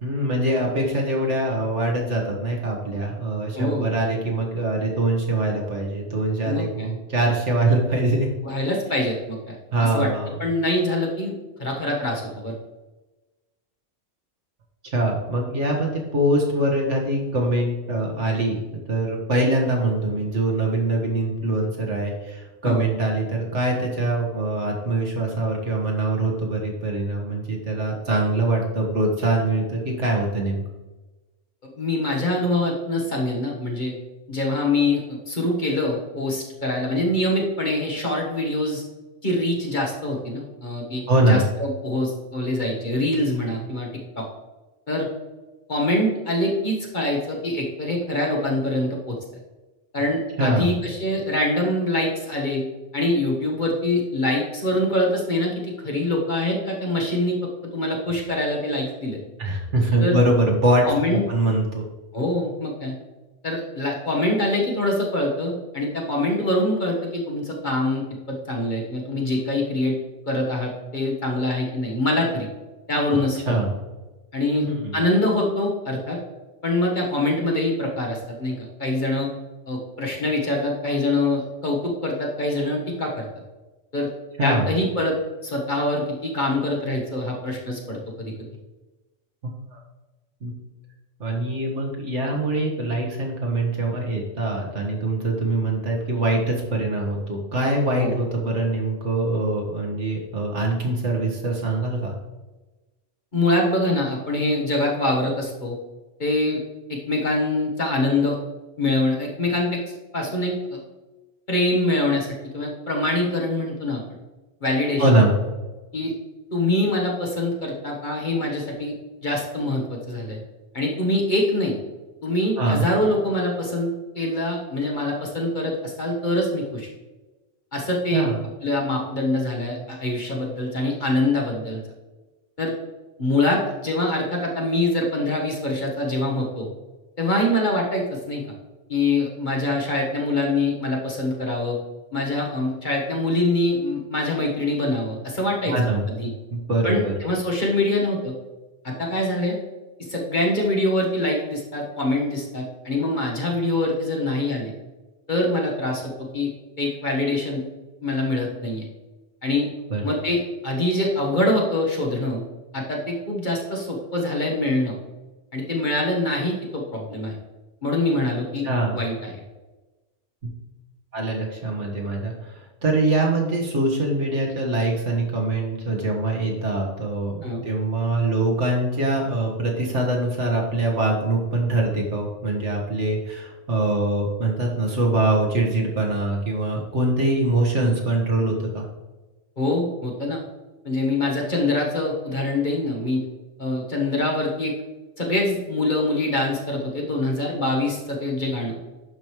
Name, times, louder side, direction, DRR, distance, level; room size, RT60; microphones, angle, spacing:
voice 1, 0.0-8.3 9.7-10.3 14.9-18.6 18.9-30.6 41.1-41.4 50.4-50.7 59.4-61.9 73.5-73.7 74.5-74.8 84.4-84.6 89.7-89.8 90.4-90.5 91.2-102.1 115.0-115.3 122.6-122.9 128.1-128.4 145.7-146.0 146.5-147.1 159.9-160.0 168.6-169.0 171.1-188.9, right 2 dB, 70° right, -1 dB, 1.8 m, -23 dB
voice 2, 3.5-3.9 6.4-6.9 8.4-10.1 10.4-11.3 11.6-12.5 22.6-22.8 31.8-33.9 34.3-38.8 39.2-43.9 44.1-44.2 44.9-45.1 45.7-49.2 49.9-52.6 52.9-57.4 57.7-59.2 60.0-60.2 60.8-61.2 62.1-62.9 63.4-69.9 70.3-72.5 72.9-73.6 74.3-74.6 74.9-76.2 76.6-79.3 79.7-83.3 83.9-84.1 84.4-88.3 98.0-98.1 103.3-105.8 106.2-106.6 106.9-108.4 108.8-109.8 110.1-110.8 111.5-114.0 114.6-115.1 115.9-116.1 116.5-118.9 119.2-120.4 120.7-121.8 122.2-126.9 127.7-128.2 128.6-131.8 132.6-132.7 133.2-136.7 137.2-138.4 138.9-141.8 142.1-145.7 146.1-146.3 146.8-148.3 148.8-149.6 150.1-154.7 155.3-156.5 156.8-157.6 158.0-158.9 159.4-159.7 160.0-162.4 162.7-164.9 165.5-167.3 167.8-168.7 168.9-169.4 177.4-177.6 189.6-190.4 190.8-193.2 193.6-194.7 195.2-198.8, left 1 dB, 40° left, -1 dB, 1.5 m, -24 dB
11.5 x 5.2 x 3.1 m, 1.1 s
omnidirectional pair, 1.3 m